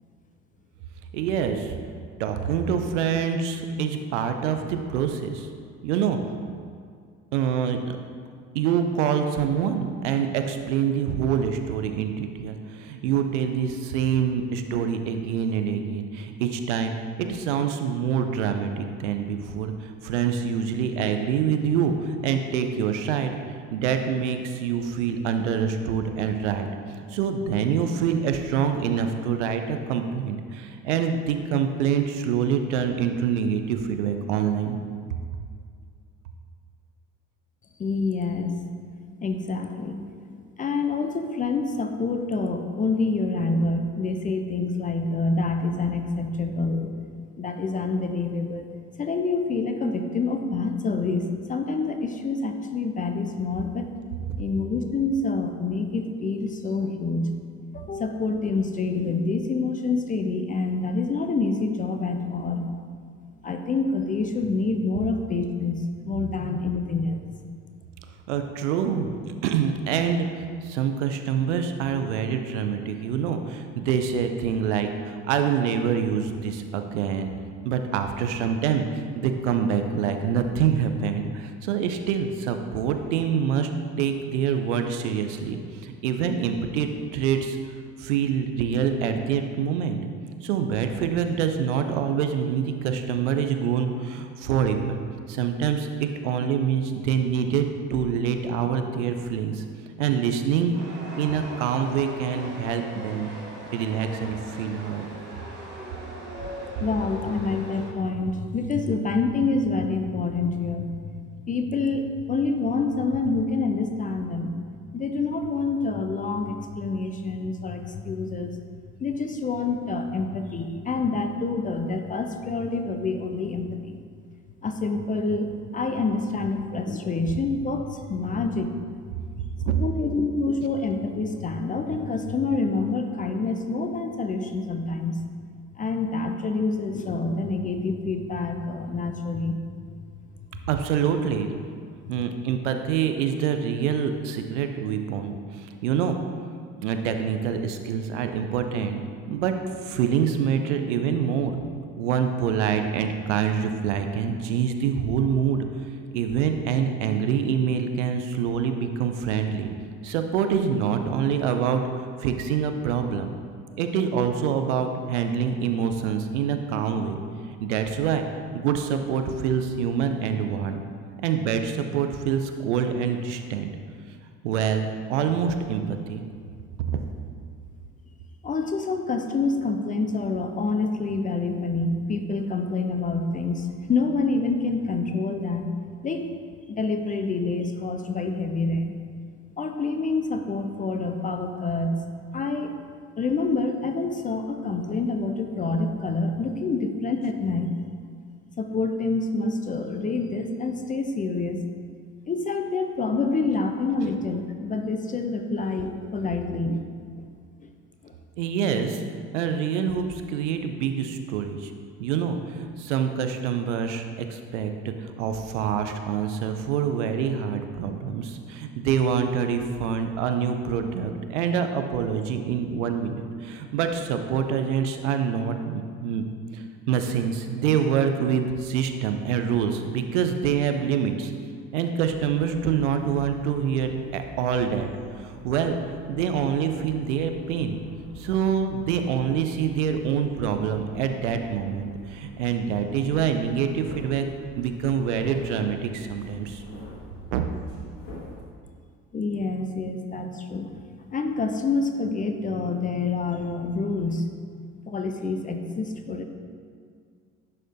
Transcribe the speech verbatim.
Yes, talking to friends is part of the process. You know, uh, you call someone and explain the whole story in detail. You tell the same story again and again. Each time it sounds more dramatic than before. Friends usually agree with you and take your side. That makes you feel understood and right. So then you feel strong enough to write a complaint, and the complaint slowly turn into negative feedback online. Yes, exactly. And also, friends support uh, only your anger. They say things like, uh, that is unacceptable, that is unbelievable. Suddenly, you feel like a victim of bad service. Sometimes the issue is actually very small, but emotions uh, make it feel so huge. Support teams deal with these emotions daily, and that is not an easy job at all. I think they should need more of patience more than anything else. Uh, true. And some customers are very dramatic, you know. They say things like, I will never use this again. But after some time, they come back like nothing happened. So, still, support team must take their word seriously. Even empty threats feel real at that moment. So, bad feedback does not always mean the customer is gone forever. Sometimes it only means they needed to let out their feelings, and listening in a calm way can help them relax and feel heard. Wow, I like that point because venting is very important here. People only want someone who can understand them. They do not want uh, long explanations or excuses. They just want uh, empathy, and that too, the, their first priority will be only empathy. A simple "I understand your frustration" works magic. Support agents who show empathy stand out, and customer remember kindness more than solutions sometimes, and that reduces uh, the negative feedback uh, naturally. Absolutely. Mm, empathy is the real secret weapon. You know, uh, technical skills are important, but feelings matter even more. One polite and kind reply can change the whole mood. Even an angry email can slowly become friendly. Support is not only about fixing a problem, it is also about handling emotions in a calm way. That's why good support feels human and warm, and bad support feels cold and distant. Well, almost empathy. Also, some customers' complaints are uh, honestly very funny. People complain about things no one even can control them, like delivery delays caused by heavy rain, or blaming support for uh, power cuts. I remember I once saw a complaint about a product color looking different at night. Support teams must uh, read this and stay serious. Inside, they're probably laughing a little, but they still reply politely. Yes, uh, real hoops create big storage. You know, some customers expect a fast answer for very hard problems. They want a refund, a new product, and an apology in one minute. But support agents are not mm, machines. They work with system and rules because they have limits, and customers do not want to hear a- all that. Well, they only feel their pain, so they only see their own problem at that moment, and that is why negative feedback become very dramatic sometimes. Yes, yes, that's true. And customers forget uh, there are uh, rules, policies exist for it.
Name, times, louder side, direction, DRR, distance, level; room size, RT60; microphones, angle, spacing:
voice 1, 1.1-1.7 2.2-5.5 5.8-6.2 7.3-8.0 8.5-23.4 23.7-34.8 54.3-54.4 68.3-69.2 69.4-77.3 77.6-83.7 84.0-87.6 88.0-90.0 90.4-95.0 95.3-99.6 100.0-100.8 101.1-103.4 103.7-105.0 129.6-129.8 140.7-141.5 142.1-146.2 146.8-149.0 149.3-151.5 152.0-155.7 156.1-159.7 160.0-161.8 162.2-163.3 163.8-167.2 167.6-168.2 168.5-170.8 171.2-173.7 174.4-176.2 176.9-177.0 208.4-209.0 209.3-211.7 212.0-226.2 226.5-231.3 231.7-234.9 235.2-235.8 236.1-237.8 238.2-244.2 244.6-246.6 247.3-247.4, right 7 dB, 70° right, 7 dB, 0.5 m, -26 dB
voice 2, 37.8-38.6 39.2-46.9 47.4-48.7 49.0-53.9 54.4-57.3 57.7-62.7 63.4-67.3 106.8-111.1 111.4-114.5 114.9-118.6 119.0-124.0 124.6-128.7 129.6-135.2 135.7-139.6 140.5-140.6 142.0-142.1 178.4-185.6 186.0-186.3 186.7-188.9 189.6-192.0 192.3-192.7 193.2-197.7 198.6-201.6 202.3-206.9 207.6-207.7 208.0-208.1 249.1-250.7 251.1-254.3 254.9-256.2, left 3 dB, 20° left, 6 dB, 0.5 m, -27 dB
Chatter / Subway metro underground, 100.7-107.9, equal, 30° right, 1.6 m, -39 dB
sound 1, 232.0-248.4, left 1 dB, 50° left, 1.5 m, -46 dB
10.5 x 4.2 x 2.6 m, 2.1 s
figure-of-eight pair, 50°, 38 cm